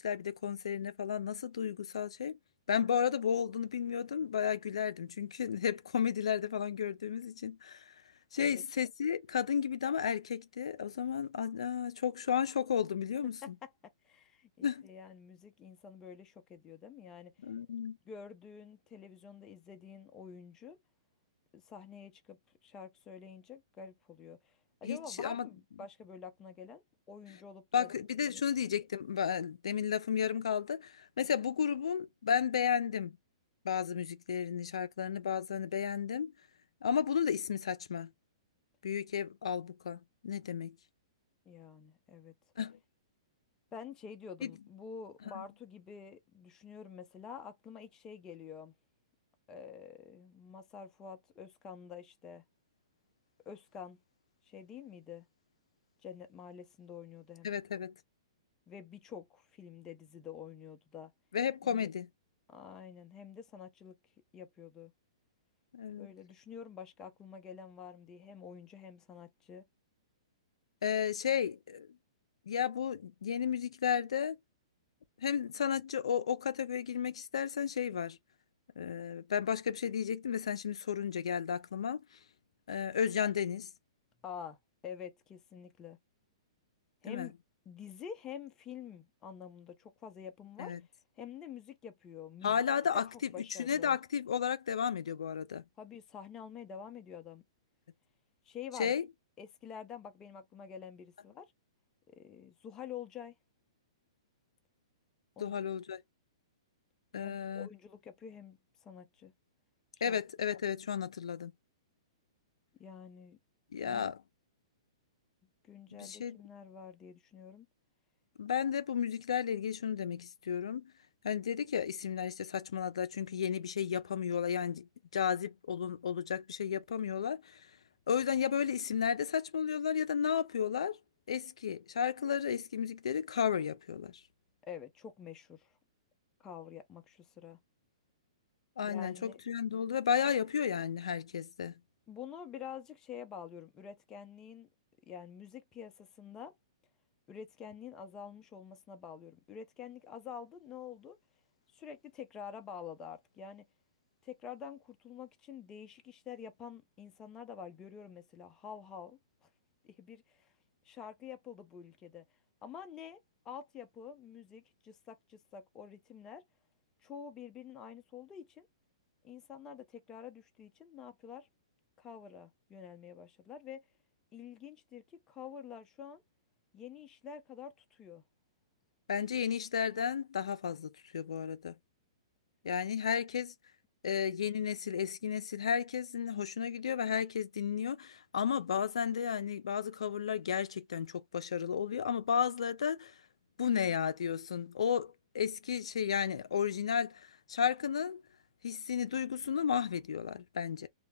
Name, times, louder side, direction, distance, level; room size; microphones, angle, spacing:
voice 1, 0.0-2.4 2.7-7.9 8.3-13.5 14.6-14.9 17.4-18.0 24.8-25.5 27.7-33.2 33.6-36.3 36.8-38.1 38.8-40.8 42.6-42.8 44.4-44.5 57.4-57.9 61.3-62.1 65.7-66.1 70.8-71.9 72.5-74.4 75.2-78.2 78.8-82.0 82.7-83.7 87.1-87.3 90.6-90.8 92.4-93.3 93.6-95.6 98.8-99.1 105.4-106.0 107.1-107.7 110.0-111.5 113.7-114.1 116.0-116.4 118.4-120.8 121.2-124.9 125.1-127.6 128.1-131.0 131.3-134.1 138.8-141.7 179.1-181.7 182.6-183.5 184.0-193.1 193.6-198.2 198.6-200.9, left 8 dB, 85° left, 0.3 m, -33 dB
voice 2, 13.4-17.3 18.1-20.8 21.5-27.9 28.3-28.4 41.5-42.3 43.7-48.7 49.5-52.4 53.5-54.0 54.4-55.3 56.0-57.5 58.7-61.1 61.6-61.9 62.5-64.0 64.3-64.9 66.0-69.6 84.2-84.6 84.8-86.0 87.0-87.3 87.7-90.7 91.2-92.6 92.9-93.0 93.3-94.0 95.8-97.4 98.5-99.0 99.4-101.5 102.1-103.3 105.4-105.8 107.2-109.3 110.1-110.2 112.8-113.4 113.8-114.1 115.7-117.7 134.6-135.7 136.4-137.6 138.8-139.4 142.1-144.7 145.1-146.5 147.3-151.2 151.7-153.7 154.2-159.5 159.8-160.5 160.8-162.2 162.6-163.2 163.4-166.4 167.0-168.7 169.2-171.5 172.0-173.8 174.3-176.2 176.7-178.2, left 7 dB, 20° left, 0.4 m, -48 dB
2.2 x 2.0 x 3.3 m
hypercardioid pair, 145°, 3 cm